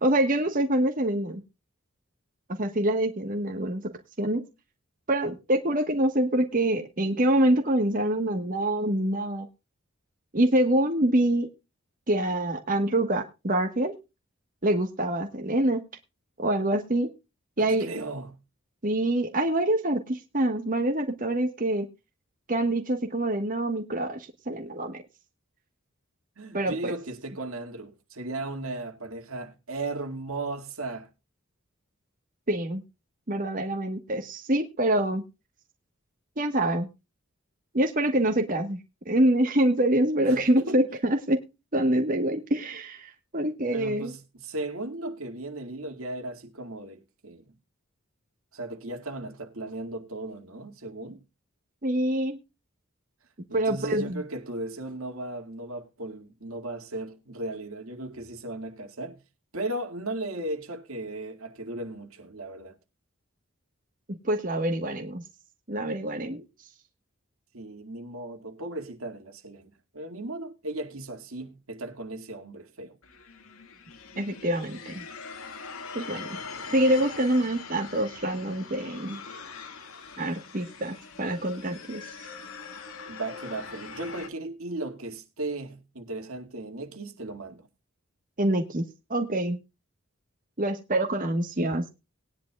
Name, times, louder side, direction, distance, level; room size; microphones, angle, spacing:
voice 1, 0.0-1.4 2.6-3.8 4.2-4.4 5.1-9.5 10.3-11.5 12.1-13.9 14.6-15.8 16.4-17.1 17.6-17.9 18.8-21.9 22.5-25.0 26.5-26.9 32.5-32.8 33.3-35.2 36.4-36.9 37.7-38.8 39.0-41.4 41.7-44.1 51.8-52.4 53.5-54.2 64.2-65.2 65.7-66.4 74.2-75.0 75.9-76.4 76.7-79.2 80.2-82.0 88.4-89.6 90.6-91.9, right 1 dB, 40° right, 1.4 m, -25 dB
voice 2, 17.6-18.4 26.4-31.1 40.2-40.8 43.7-47.6 48.5-51.2 53.5-59.2 59.5-62.8 67.5-73.0 83.1-87.7, right 2 dB, 80° right, 2.2 m, -36 dB
sound 1, 73.0-84.3, left 5 dB, 75° left, 2.0 m, -42 dB
19.5 x 10.5 x 2.4 m
head